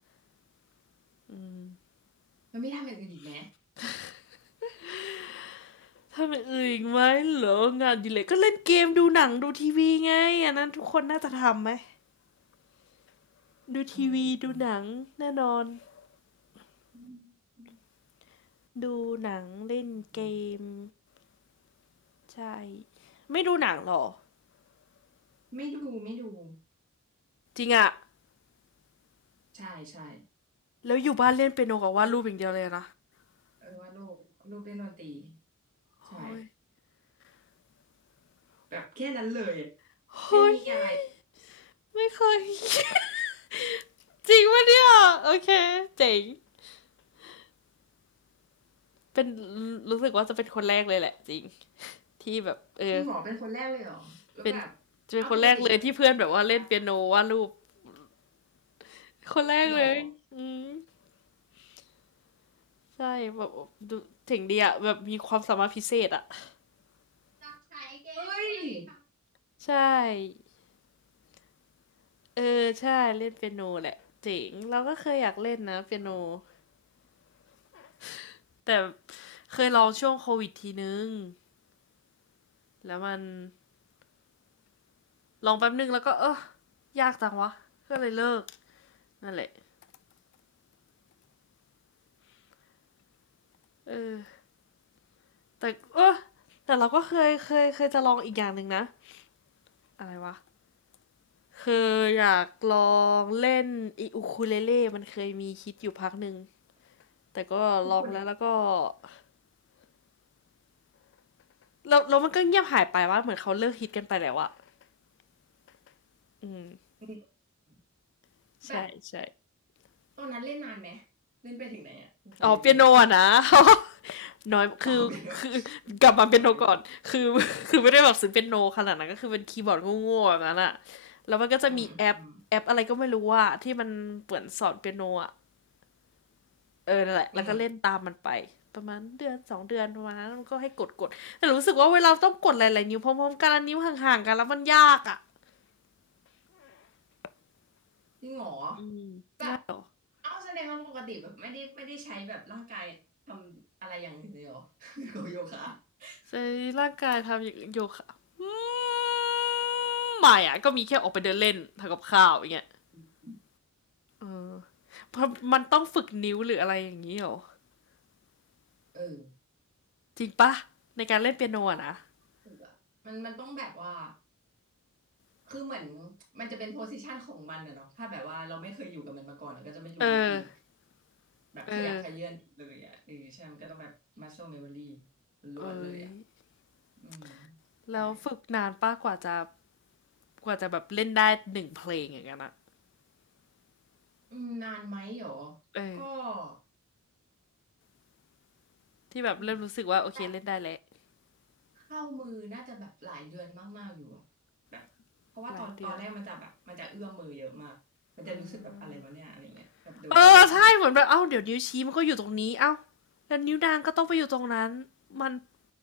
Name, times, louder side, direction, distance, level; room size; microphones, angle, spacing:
voice 1, 1.3-1.7 3.8-4.2 4.6-5.7 6.1-11.8 13.7-15.8 18.8-20.9 22.4-22.8 23.3-24.1 27.6-28.0 30.8-32.9 36.2-36.5 40.1-41.1 41.9-43.8 44.2-46.4 46.6-46.8 47.2-47.4 49.2-51.5 51.8-52.0 52.3-53.0 54.4-54.6 55.1-57.5 57.9-58.0 58.9-59.0 59.3-60.8 63.0-66.5 69.7-70.3 72.4-74.0 74.2-76.4 78.0-78.3 78.7-81.3 82.8-83.5 85.4-86.5 86.9-87.6 87.9-88.4 89.2-89.5 93.9-94.3 95.6-96.2 96.7-98.9 100.0-100.4 101.6-106.5 107.3-109.1 111.8-114.5 116.4-116.8 118.7-118.9 119.1-119.3 122.4-125.1 125.4-125.6 125.9-132.2 132.5-135.3 136.9-138.5 138.7-145.2 149.4-149.6 156.3-158.0 158.4-162.6 164.2-164.6 164.9-167.4 170.2-170.6 171.0-172.0 180.0-180.4 181.7-182.0 185.6-186.2 187.9-189.5 190.4-192.5 195.8-196.0 199.1-200.8 210.1-212.8 213.3-214.8 215.1-215.4, left 8 dB, 55° left, 0.3 m, -25 dB
voice 2, 2.5-3.5 13.9-14.6 16.9-17.8 19.9-20.4 25.5-26.6 29.5-30.2 31.9-32.2 33.6-35.4 36.1-36.4 38.7-39.7 40.3-41.0 42.5-42.6 52.9-54.7 55.2-55.8 56.5-56.9 59.6-60.1 67.4-69.0 107.8-108.2 117.1-117.2 117.7-117.8 118.7-118.9 120.2-121.0 121.4-122.8 124.9-126.0 131.7-132.4 137.3-137.6 148.2-148.8 149.4-149.6 150.2-153.0 153.3-156.3 162.9-163.3 168.9-169.3 171.7-171.9 172.4-172.7 173.0-174.1 175.4-180.5 181.5-183.9 184.2-185.0 185.4-186.1 187.0-187.5 187.9-188.2 194.3-195.6 195.9-196.6 199.4-199.5 200.1-200.3 201.8-204.2 204.7-204.8 205.3-207.8 208.2-210.4, right 2 dB, 40° right, 2.3 m, -41 dB
9.4 x 4.0 x 2.7 m
head